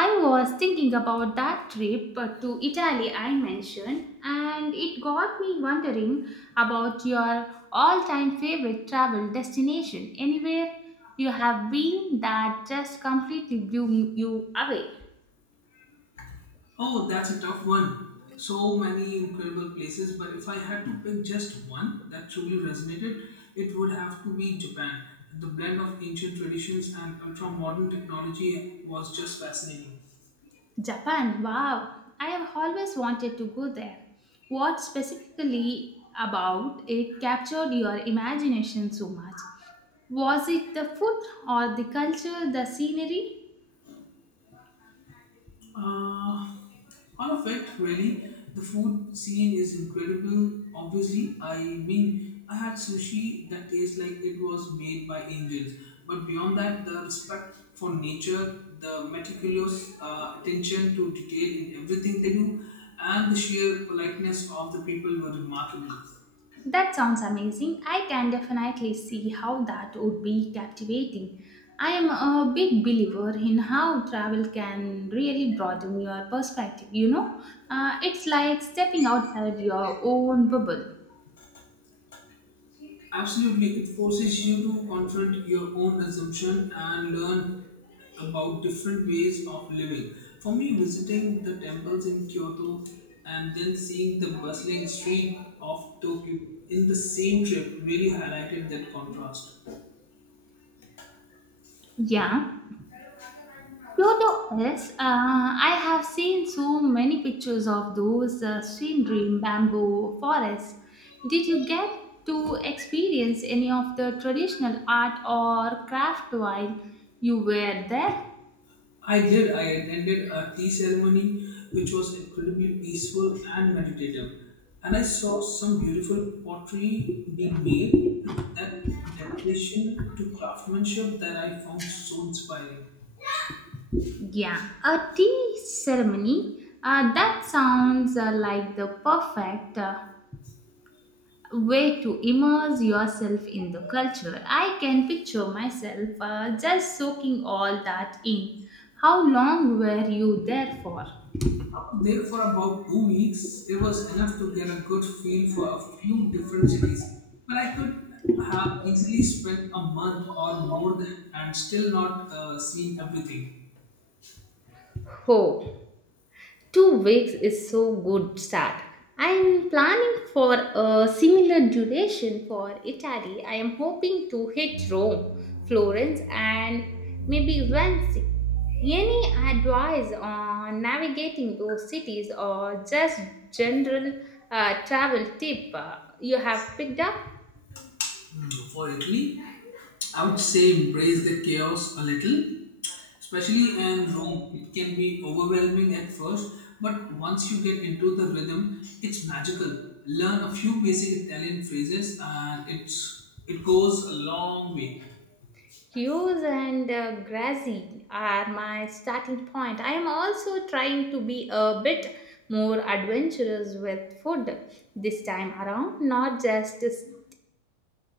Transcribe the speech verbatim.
I was thinking about that trip uh, to Italy I mentioned, and it got me wondering about your all time favorite travel destination. Anywhere you have been that just completely blew you away. Oh, that's a tough one. So many incredible places, but if I had to pick just one that truly resonated, it would have to be Japan. The blend of ancient traditions and ultra modern technology was just fascinating. Japan, wow! I have always wanted to go there. What specifically about it captured your imagination so much? Was it the food or the culture, the scenery? Uh, all of it, really. The food scene is incredible. Obviously, I mean, I had sushi that tastes like it was made by angels. But beyond that, the respect for nature, the meticulous uh, attention to detail in everything they do, and the sheer politeness of the people were remarkable. That sounds amazing. I can definitely see how that would be captivating. I am a big believer in how travel can really broaden your perspective, you know? Uh, it's like stepping outside your own bubble. Absolutely, it forces you to confront your own assumption and learn about different ways of living. For me, visiting the temples in Kyoto and then seeing the bustling street of Tokyo in the same trip really highlighted that contrast. Yeah, Kyoto is. Uh, I have seen so many pictures of those uh, scenery bamboo forests. Did you get to experience any of the traditional art or craft while you were there? I did. I attended a tea ceremony which was incredibly peaceful and meditative. And I saw some beautiful pottery being made with that dedication to craftsmanship that I found so inspiring. Yeah, a tea ceremony. Uh, that sounds uh, like the perfect uh, way to immerse yourself in the culture. I can picture myself uh, just soaking all that in. How long were you there for? There for about two weeks, it was enough to get a good feel for a few different cities. But I could have easily spent a month or more than and still not uh, seen everything. Oh, two weeks is so good start. I am planning for a similar duration for Italy. I am hoping to hit Rome, Florence, and maybe Venice. Any advice on navigating those cities or just general uh, travel tip uh, you have picked up? For Italy, I would say embrace the chaos a little, especially in Rome. It can be overwhelming at first, but once you get into the rhythm, it's magical. Learn a few basic Italian phrases, and it's it goes a long way. Hughes and uh, Grazi are my starting point. I am also trying to be a bit more adventurous with food this time around, not just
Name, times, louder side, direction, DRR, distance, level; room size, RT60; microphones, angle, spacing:
voice 1, 0.0-10.8 11.2-14.9 30.8-31.9 32.2-34.0 34.5-35.9 36.1-39.3 40.1-43.3 66.6-71.3 71.8-80.8 102.0-102.5 104.0-110.6 111.0-112.0 112.3-116.8 117.2-118.2 124.9-125.0 127.1-127.2 127.7-129.5 131.8-131.9 133.9-136.4 136.8-140.0 141.5-151.7 153.8-153.9 155.6-155.7 156.6-156.9 158.2-158.8 159.1-159.3 160.6-160.8 165.1-165.6 166.4-168.8 169.2-175.2 175.7-176.8 177.3-178.0 178.8-184.2 184.5-187.2 205.9-214.6 215.0-217.0, equal, ahead, 2 dB, 0.3 m, -25 dB
voice 2, 16.8-17.9 18.2-25.0 25.3-29.9 39.3-39.5 43.9-44.0 44.5-44.6 45.6-46.5 47.2-52.1 52.5-57.4 57.8-66.0 66.6-66.7 82.8-87.4 88.1-92.8 93.2-96.4 96.7-99.8 102.9-104.0 109.1-109.2 111.0-111.3 119.0-124.3 124.8-127.9 128.6-128.7 129.0-132.8 133.2-133.6 143.8-144.0 151.9-155.8 156.0-156.9 157.5-157.9 158.4-163.5 164.2-164.3 164.7-164.8 165.1-165.2 178.7-178.9 187.7-192.4 192.8-193.1 193.3-203.1 203.5-205.1, left 4 dB, 60° left, 1 dB, 0.5 m, -28 dB
sound 1, 174.7-180.1, right 7 dB, 80° right, 0.6 m, -27 dB
5.2 x 2.9 x 2.4 m, 0.79 s
figure-of-eight pair, 90°, 0 cm